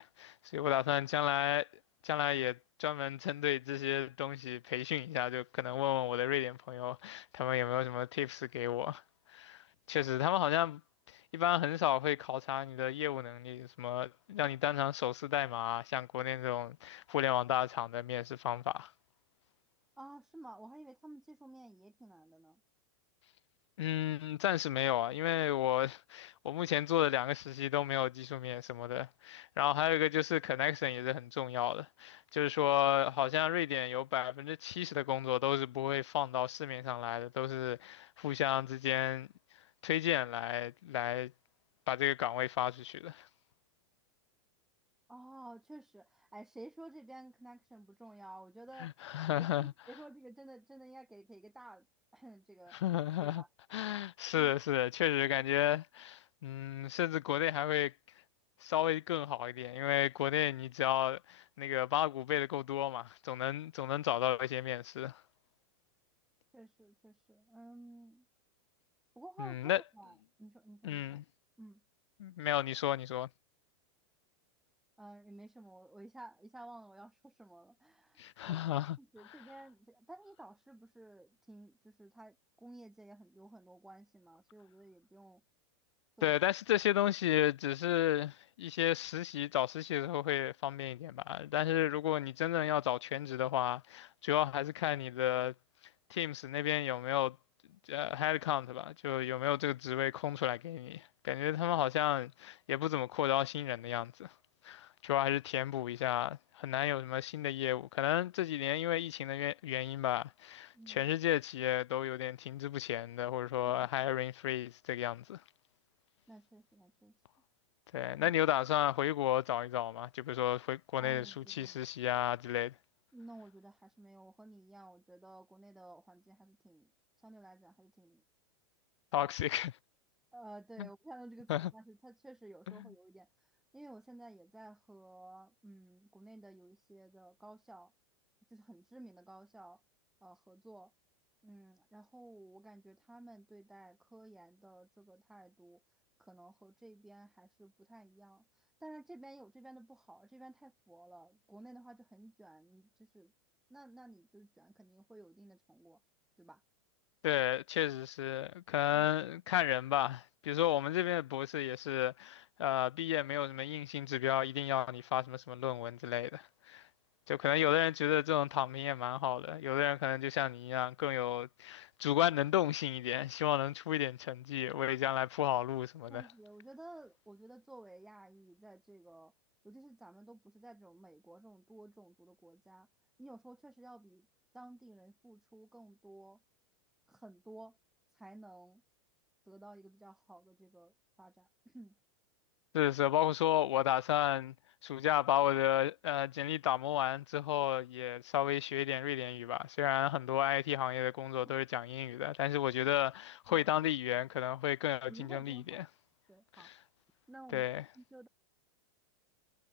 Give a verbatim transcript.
所以我打算将来将来也专门针对这些东西培训一下，就可能问问我的瑞典朋友，他们有没有什么 tips 给我。确实，他们好像一般很少会考察你的业务能力，什么让你当场手撕代码，像国内这种互联网大厂的面试方法。啊，是吗？我还以为他们技术面也挺难的呢。嗯，暂时没有啊，因为我我目前做的两个实习都没有技术面什么的，然后还有一个就是 connection 也是很重要的，就是说好像瑞典有百分之七十的工作都是不会放到市面上来的，都是互相之间推荐来来把这个岗位发出去的。哦，确实，哎，谁说这边 connection 不重要？我觉得，谁说这个真的真的应该给给一个大这个。是是，确实感觉，嗯，甚至国内还会稍微更好一点，因为国内你只要那个八股背的够多嘛，总能总能找到一些面试。确实确实，嗯，不过话说回来，你说你说，嗯嗯，没有，你说你说。嗯，也没什么，我我一下一下忘了我要说什么了。这边，但是你导师不是挺，就是他工业界也很有很多关系嘛，所以我觉得也不用。对，但是这些东西只是一些实习找实习的时候会方便一点吧。但是如果你真正要找全职的话，主要还是看你的 Teams 那边有没有呃 headcount 吧，就有没有这个职位空出来给你。感觉他们好像也不怎么扩招新人的样子。主要还是填补一下，很难有什么新的业务。可能这几年因为疫情的原原因吧，全世界企业都有点停滞不前的，或者说 hiring freeze 这个样子。那确实，那确实。对，那你有打算回国找一找吗？就比如说回国内的暑期实习啊之类的。那我觉得还是没有，我和你一样，我觉得国内的环境还是挺，相对来讲还是挺 toxic。呃，对，我不想用这个词，但是它确实有时候会有一点。因为我现在也在和嗯国内的有一些的高校，就是很知名的高校呃合作，嗯，然后我感觉他们对待科研的这个态度可能和这边还是不太一样。当然这边有这边的不好，这边太佛了，国内的话就很卷，你就是那那你就卷肯定会有一定的成果，对吧？对，确实是，可能看人吧。比如说我们这边的博士也是，呃，毕业没有什么硬性指标，一定要你发什么什么论文之类的。就可能有的人觉得这种躺平也蛮好的，有的人可能就像你一样更有主观能动性一点，希望能出一点成绩，为将来铺好路什么的。我觉得，我觉得作为亚裔，在这个，尤其是咱们都不是在这种美国这种多种族的国家，你有时候确实要比当地人付出更多。很多才能得到一个比较好的这个发展。是是，包括说我打算暑假把我的呃简历打磨完之后，也稍微学一点瑞典语吧。虽然很多 I T 行业的工作都是讲英语的，但是我觉得会当地语言可能会更有竞争力一点。对，好，那我们就到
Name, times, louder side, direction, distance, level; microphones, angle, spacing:
voice 1, 0.0-1.7 2.0-9.0 9.3-10.8 11.3-18.9 23.8-39.3 39.8-41.3 41.9-43.3 48.8-49.7 52.7-53.4 53.7-57.9 58.6-65.2 69.4-69.8 70.8-71.2 72.2-73.3 78.2-79.0 86.2-95.5 96.1-97.4 97.9-104.3 104.6-115.4 117.9-122.7 129.1-129.7 130.8-130.9 131.5-131.7 132.7-132.9 157.2-166.8 167.3-176.2 192.7-194.5 194.8-205.8 206.6-206.8 207.5-207.8, left 13 dB, 90° left, 0.7 m, -33 dB
voice 2, 20.0-22.6 45.1-48.9 49.3-51.9 52.1-52.8 53.2-53.5 54.3-54.5 66.5-68.2 69.1-71.2 71.6-71.8 75.0-85.4 86.2-86.4 110.7-111.1 113.6-113.7 116.3-117.1 118.2-118.3 121.0-121.8 123.1-126.9 127.2-128.2 129.2-129.3 130.3-133.3 133.7-137.9 138.5-139.8 140.2-140.9 141.4-145.8 146.2-148.4 148.8-153.3 153.7-156.0 156.4-156.6 158.9-159.1 176.1-179.3 179.6-182.9 183.2-184.3 184.5-186.4 187.1-187.8 188.1-188.8 189.5-191.9 201.4-201.5 203.5-203.7 205.1-205.8 206.3-206.7 207.3-207.7 207.9-208.3, right 2 dB, 5° right, 1.4 m, -54 dB
supercardioid pair, 165°, 14 cm